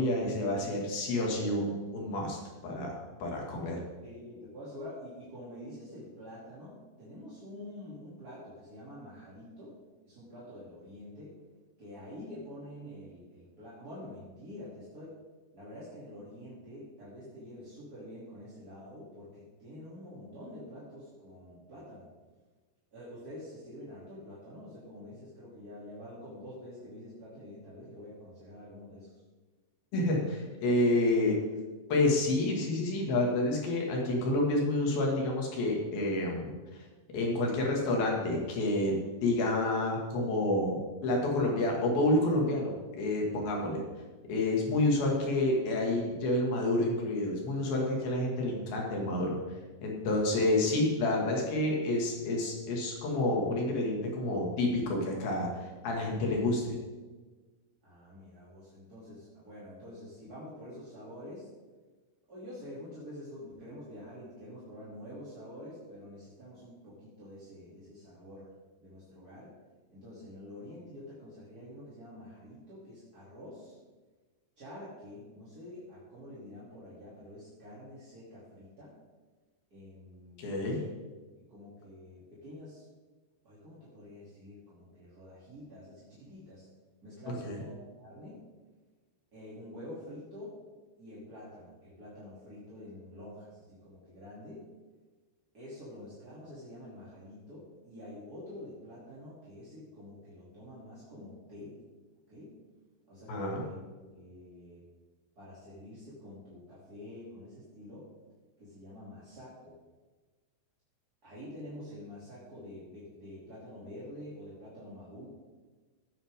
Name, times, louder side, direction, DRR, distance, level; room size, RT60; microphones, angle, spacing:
voice 1, 0.0-2.4 2.6-3.8 29.9-31.4 31.9-36.5 37.1-43.8 44.3-49.4 49.8-56.8 80.4-80.8 87.4-87.6 103.3-103.6, left 2 dB, 55° left, -1 dB, 3.5 m, -29 dB
voice 2, 4.0-9.7 10.0-11.4 11.8-15.1 15.5-22.1 22.9-29.1 57.8-61.5 62.3-68.5 68.8-69.5 69.9-73.8 74.6-78.9 79.7-80.9 81.3-82.8 83.4-86.7 87.0-88.4 89.3-90.5 91.0-94.6 95.5-101.8 102.3-102.5 103.1-103.8 104.1-104.8 105.3-108.1 108.6-109.7 111.2-115.3, left 1 dB, 25° right, -10 dB, 2.3 m, -47 dB
16.5 x 9.1 x 3.7 m, 1.3 s
omnidirectional pair, 5.6 m